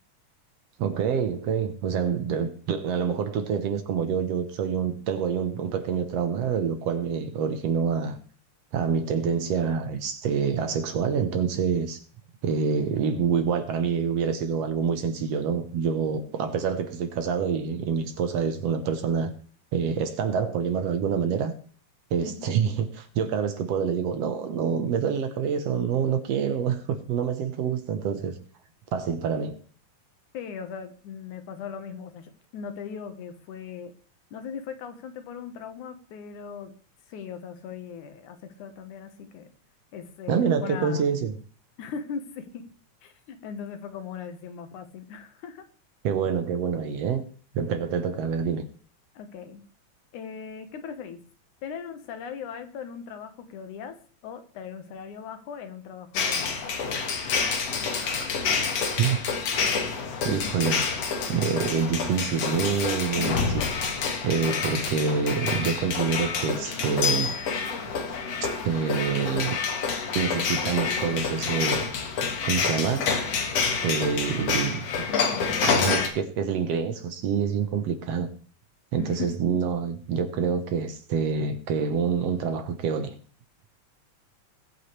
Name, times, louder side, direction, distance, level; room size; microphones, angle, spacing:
voice 1, 0.8-8.2 8.7-12.0 12.4-19.3 19.7-21.5 22.1-28.4 28.9-29.6 40.3-41.3 46.0-47.2 47.5-48.7 57.9-58.3 59.0-59.2 60.2-60.8 61.3-63.6 64.2-67.3 68.4-69.6 70.2-71.9 72.4-73.2 73.8-74.8 75.6-78.3 78.9-83.2, right 6 dB, 65° right, 1.9 m, -26 dB
voice 2, 22.2-22.5 30.3-33.9 34.3-36.7 37.1-39.5 39.9-41.1 41.8-42.6 43.0-45.7 49.2-49.6 50.1-51.2 51.6-54.0 54.2-56.5 60.3-60.5 75.3-75.8 79.0-79.3, left 6 dB, 85° left, 2.7 m, -39 dB
sound 1, 56.1-76.1, left 5 dB, 60° left, 2.6 m, -28 dB
20.5 x 8.3 x 3.3 m
omnidirectional pair, 3.4 m